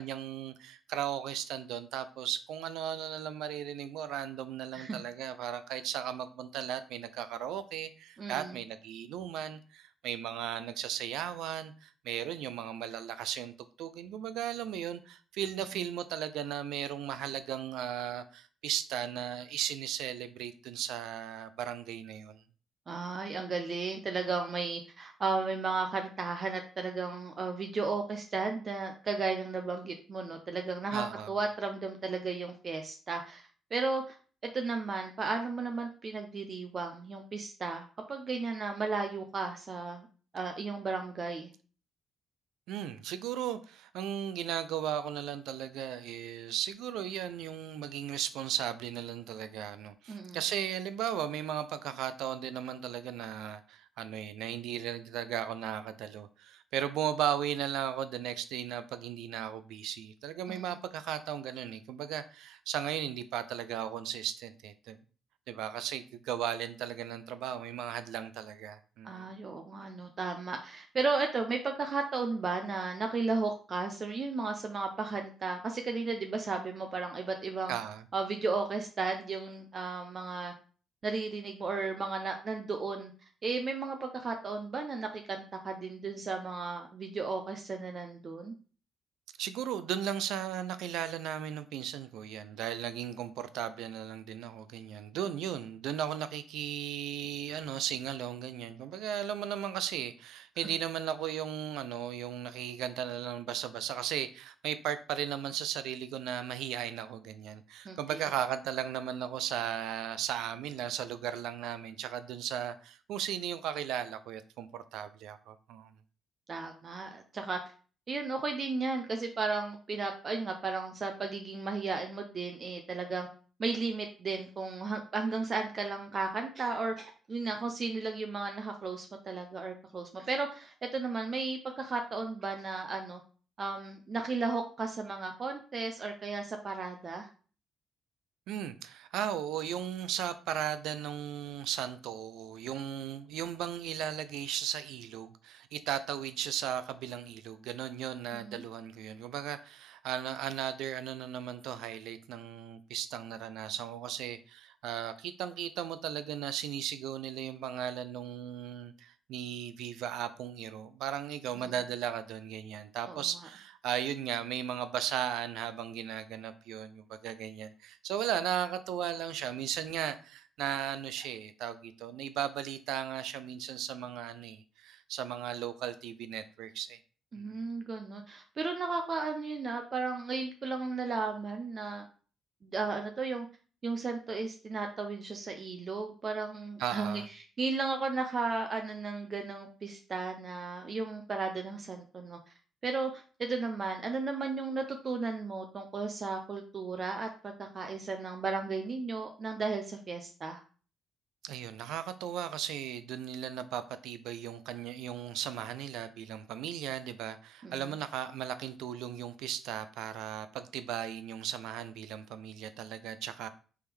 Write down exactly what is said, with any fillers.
Yung karaoke stand dun tapos kung ano-ano na lang maririnig mo random na lang talaga parang kahit saan ka magpunta lahat may nagkakaraoke, lahat may Hmm. nagiinuman, may mga nagsasayawan, meron yung mga malalakas yung tugtugin. Kumbaga alam mo yun, feel na feel mo talaga na merong mahalagang, ah, pista na isine-celebrate dun sa barangay na yun. Ay, ang galing. Talagang may, ah, may mga kantahan at talagang, ah, videoke stand na kagaya ng nabanggit mo 'no, talagang Oo. nakakatuwa at ramdam talaga yung fiesta. Pero eto naman, paano mo naman pinagdiriwang yung pista kapag ganyan na malayo ka sa, ah, iyong barangay? Hmm, siguro ang ginagawa ko na lang talaga is siguro 'yan yung maging responsable na lang talaga ano. Mm, Kasi halimbawa may mga pagkakataon din naman talaga na ano, eh, na hindi rin talaga ako nakakadalo. Pero bumabawi na lang ako the next day na 'pag hindi na ako busy. Talagang may mga mm, pagkakataong gano'n, eh. Kumbaga sa ngayon hindi pa talaga ako consistent, eh, di 'di ba? Kasi gawa rin talaga ng trabaho, may mga hadlang talaga. Mm. Ay, oo nga 'no, tama. Pero eto, may pagkakataon ba na nakilahok ka sa yun mga sa mga pakanta? Kasi kanina 'di ba sabi mo parang iba't ibang, Oo. ah, videoke stand yung, ah, mga naririnig mo or mga na nandoon. Eh, may mga pagkakataon ba na nakikanta ka din dun sa mga videoke stand na nandun? Siguro dun lang sa nakilala namin ng pinsan ko 'yan, dahil naging komportable na lang din ako ganyan. Dun 'yun, dun ako nakiki-ano, sing-along ganyan. Kumbaga alam mo naman kasi, hindi naman ako yung ano, yung nakikikanta na lang basta-basta kasi may part pa rin naman sa sarili ko na mahiyain ako ganyan. Kumbaga Okey. kakanta lang naman ako sa sa amin lang, sa lugar lang namin, tsaka dun sa kung sino yung kakilala ko at komportable ako, mm. Tama, tsaka yun okey din 'yan kasi parang pinap ayun nga parang sa pagiging mahiyain mo din, eh, talagang may limit din kung ha hanggang saan ka lang kakanta or yun nga kung sino lang yung mga naka-close mo talaga or ka-close mo. Pero eto naman, may pagkakataon ba na ano, um, nakilahok ka sa mga contest or kaya sa parada? Hmm. Ah, oo, yung sa parada nung santo, oo. Yung yung bang ilalagay siya sa ilog, itatawid siya sa kabilang ilog, gano'n yun, Mhm. nadaluhan ko yun. Kumbaga ana another ano na naman 'to, highlight ng pistang naranasan ko kasi, ah, kitang-kita mo talaga na sinisigaw nila yung pangalan nung ni Viva Apong Iro. Parang ikaw Mm. madadala ka dun, ganyan. Oo Tapos, nga. ah, yun nga, may mga basaan habang ginaganap yun, kumbaga ganyan. So wala, nakakatuwa lang siya. Minsan nga na ano siya, eh, tawag dito, naibabalita nga siya minsan sa mga ano, eh, sa mga local T V networks, eh. Mm. Hmm, gano'n. Pero nakakaano yun, ah, parang ngayon ko lang nalaman na Ah, ano 'to, yung yung santo is tinatawid siya sa ilog. Parang, ah, ngi Oo. ngayon lang ako naka-ano ng gano'ng pista na yung parada ng santo 'no. Pero ito naman, ano naman yung natutunan mo tungkol sa kultura at pagkakaisa ng barangay ninyo nang dahil sa fiesta? Ayun, nakakatuwa kasi dun nila napapatibay yung kanya yung samahan nila bilang pamilya, 'di ba? Alam mo Mm, naka malaking tulong yung pista para pagtibayin yung samahan bilang pamilya talaga, tsaka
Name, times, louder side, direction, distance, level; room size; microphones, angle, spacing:
voice 1, 0.0-13.5 13.8-22.4 30.9-31.3 42.7-65.0 65.5-69.3 77.7-78.0 89.4-115.9 138.5-177.0 177.4-177.5 186.8-187.3 201.4-213.5, right 10 dB, 85° right, 0.4 m, -36 dB
voice 2, 8.2-8.6 22.9-33.4 33.7-34.2 34.4-40.1 40.3-41.5 50.1-50.4 60.5-60.8 69.0-77.8 78.1-80.5 81.0-83.1 83.4-88.5 107.8-108.2 116.5-117.6 118.1-123.3 123.6-133.2 133.6-137.3 148.3-148.6 161.6-161.7 163.1-163.2 177.3-182.0 182.6-183.5 183.8-187.2 187.6-192.4 192.8-200.6 207.6-207.9, right 4 dB, 50° right, 0.6 m, -34 dB
3.5 x 3.3 x 4.6 m
supercardioid pair, 65°, 0 cm